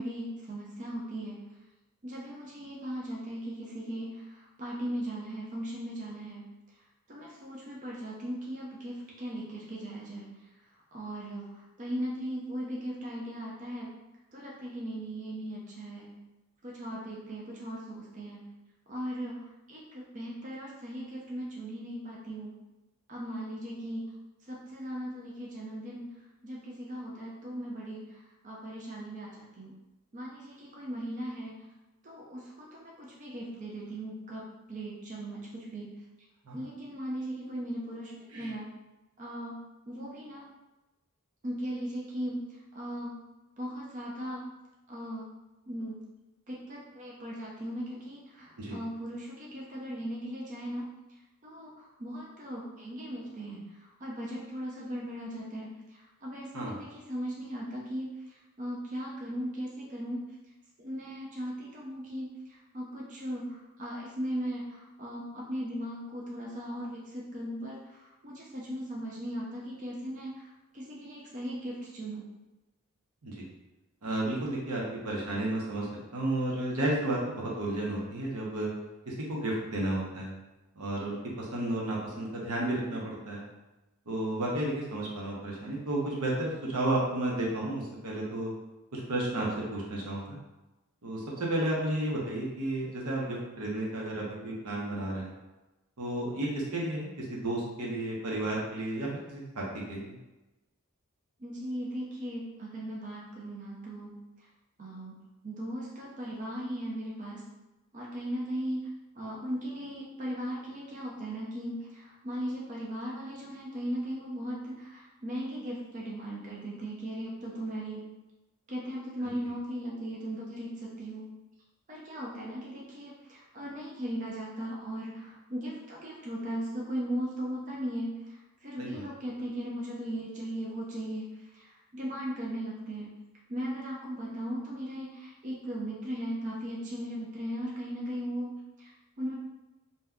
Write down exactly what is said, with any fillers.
बड़ी समस्या होती है। जब भी मुझे ये कहा जाता है कि किसी के पार्टी में जाना है, फंक्शन में जाना है, तो मैं सोच में पड़ जाती हूँ कि अब गिफ्ट क्या लेकर के जाया जाए। और कहीं न कहीं कोई भी गिफ्ट आइडिया आता है, तो लगता है कि नहीं, नहीं ये नहीं अच्छा है, कुछ और देखते हैं, कुछ और सोचते हैं और एक बेहतर और सही गिफ्ट मैं चुन ही नहीं पाती हूँ। अब मान लीजिए कि सबसे ज़्यादा तो देखिए जन्मदिन जब किसी का होता है तो मैं बड़ी अ, परेशानी में आ जाती हूँ। मान लीजिए कि कोई महिला है, तो उसको तो मैं कुछ भी गिफ्ट दे देती हूँ, कप, प्लेट, चम्मच कुछ भी। हाँ, लेकिन मान लीजिए कि कोई मेरे पुरुष मित्र हैं, अ, वो भी ना कह लीजिए कि अ, बहुत ज़्यादा अ, उम, दिक्कत में पड़ जाती हूँ मैं क्योंकि जी। अ, पुरुषों के गिफ्ट अगर लेने के लिए जाएँ ना, तो बहुत महँगे मिलते हैं और बजट थोड़ा-सा गड़बड़ा जाता है। अब ऐसे में हाँ, देखिए समझ नहीं आता कि अ, क्या करूँ, कैसे करूँ? स मैं चाहती तो हूँ कि अ, कुछ अ, इसमें मैं अ, अपने दिमाग को थोड़ा-सा और विकसित करूँ, पर मुझे सच में समझ नहीं आता कि कैसे मैं किसी के लिए एक सही गिफ्ट चुनूँ। जी। अ, बिल्कुल देखिए आपकी परेशानी मैं समझ सकता हूँ और ज़ाहिर-सी बात है बहुत उलझन होती है जब किसी को गिफ्ट देना होता है और उनकी पसंद और नापसंद का ध्यान भी रखना पड़ता है। तो वाक़ई देखिए समझ पा रहा हूँ परेशानी। तो कुछ बेहतर सुझाव आपको मैं दे पाऊँ उससे पहले तो कुछ प्रश्न आपसे पूछना चाहूँगा। तो सबसे पहले आप मुझे ये बताइए कि जैसे आप गिफ्ट खरीदने का अगर अभी कोई प्लान बना रहे हैं, तो ये किसके लिए है? किसी दोस्त के लिए, परिवार के लिए या फिर किसी साथी के लिए? जी, देखिए अगर मैं बात करूँ ना तो अ, दोस्त और परिवार ही है मेरे पास और कहीं न कहीं अ, उनके लिए परिवार के लिए क्या होता है ना कि मान लीजिए परिवार वाले जो हैं कहीं न कहीं वो बहुत महँगे गिफ्ट का डिमांड कर देते हैं कि अरे अब तो तुम्हारी कहते हैं अब तो हाँ तुम्हारी जी। नौकरी लग गई है, तुम तो खरीद सकती हो। पर क्या होता है ना कि देखिए अ, नहीं खरीदा जाता और गिफ्ट तो गिफ्ट होता है, उसका कोई मोल तो होता नहीं है। फिर सही भी बात लोग है। कहते हैं कि अरे मुझे तो ये चाहिए, वो चाहिए, डिमांड करने लगते हैं। मैं अगर आपको बताऊँ तो मेरे एक मित्र हैं, काफ़ी अच्छे मेरे मित्र हैं और कहीं न कहीं वो उन्होंने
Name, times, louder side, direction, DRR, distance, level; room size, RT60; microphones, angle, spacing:
voice 1, 0.0-1.4 2.0-6.4 7.1-10.3 10.9-11.4 11.8-13.9 14.3-16.1 16.6-18.4 18.9-19.4 19.7-22.5 23.1-24.1 24.5-26.1 26.4-28.0 28.4-29.7 30.1-31.6 32.0-34.4 34.7-35.9 36.5-38.7 39.2-39.5 39.9-40.4 41.4-42.4 42.7-43.1 43.6-44.4 44.9-45.2 45.7-46.0 46.5-50.9 51.4-53.6 54.0-58.1 58.6-60.2 60.8-72.3 101.4-104.1 104.8-105.1 105.4-107.4 107.9-108.9 109.2-118.0 118.7-121.2 121.9-131.3 131.5-133.1 133.5-138.5 138.8-138.9 139.2-139.4, equal, 35° right, -4 dB, 0.5 m, -38 dB
voice 2, 74.0-75.9 76.1-78.7 79.1-80.3 80.8-83.4 84.1-88.5 88.9-90.4 91.0-95.3 96.0-100.2 128.8-129.1, right 1 dB, 80° right, -3 dB, 0.8 m, -32 dB
2.6 x 2.2 x 3.5 m, 1.1 s
head